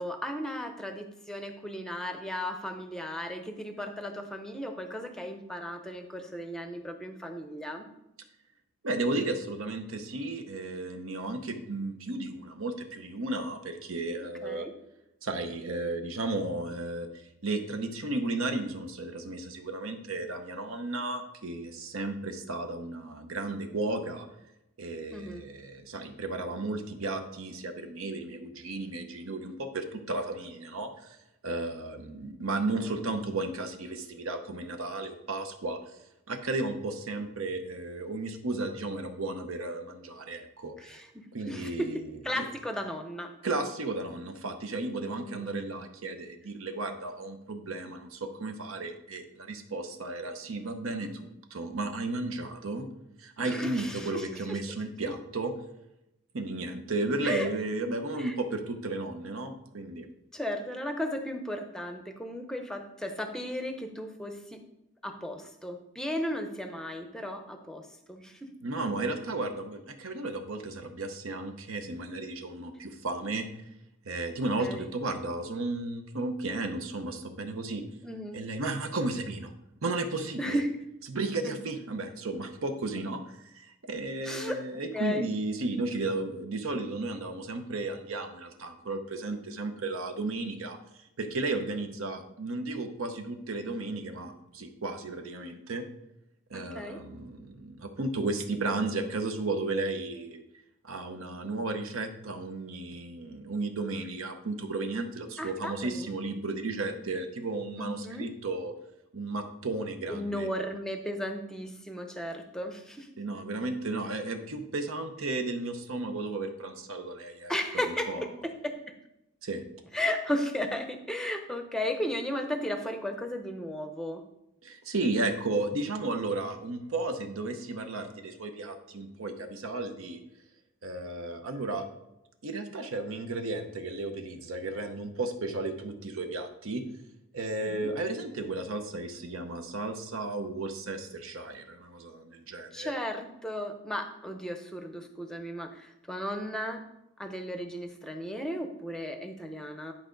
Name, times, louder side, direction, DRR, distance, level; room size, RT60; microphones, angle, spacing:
voice 1, 0.0-7.8 14.4-14.7 25.1-25.5 32.7-33.0 40.8-43.3 45.2-45.5 53.4-54.6 57.2-57.5 58.2-58.3 60.3-64.6 65.0-68.5 74.6-74.8 78.0-78.4 80.4-80.8 81.4-81.6 84.2-85.3 96.5-97.0 105.4-106.1 107.8-108.3 110.1-113.1 117.5-118.3 118.6-118.8 119.9-124.2 137.6-137.9 142.7-146.8 147.2-149.9, left 1 dB, 5° left, 6 dB, 0.6 m, -35 dB
voice 2, 8.8-14.7 15.2-24.3 24.8-31.2 31.4-36.0 36.3-41.0 41.3-42.1 42.3-42.5 43.4-52.9 53.2-55.5 56.3-60.1 68.6-73.5 74.0-77.8 78.3-79.5 79.8-80.6 81.1-90.8 91.2-95.8 96.5-100.4 100.8-108.7 109.1-110.5 113.2-117.5 117.9-118.3 119.4-119.6 124.6-130.2 130.8-131.8 132.4-136.8 137.3-142.9, right 2 dB, 70° right, 6 dB, 0.8 m, -34 dB
10.5 x 4.9 x 3.9 m, 0.89 s
head